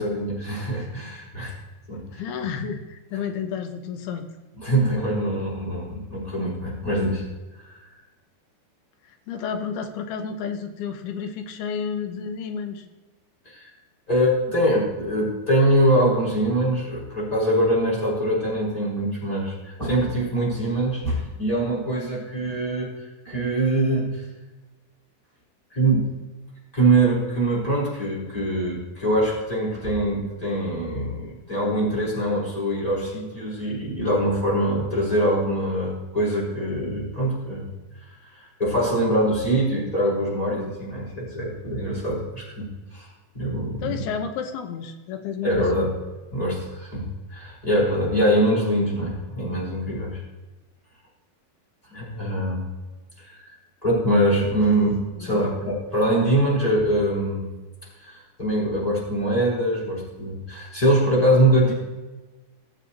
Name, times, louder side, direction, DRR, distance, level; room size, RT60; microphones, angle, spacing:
voice 1, 0.0-1.5 1.9-2.2 4.6-7.2 7.6-7.8 13.5-13.7 14.1-24.2 25.7-26.1 26.7-37.7 38.0-43.1 43.3-44.0 45.4-45.9 46.3-50.2 51.9-52.6 53.2-53.6 53.8-57.4 58.0-61.7, right 1 dB, 10° left, -7 dB, 3.4 m, -23 dB
voice 2, 2.1-4.3 5.3-5.4 9.0-12.9 43.8-45.9 55.2-55.5, left 6 dB, 85° left, 6 dB, 2.9 m, -31 dB
16.5 x 7.4 x 2.8 m, 1.2 s
omnidirectional pair, 4.4 m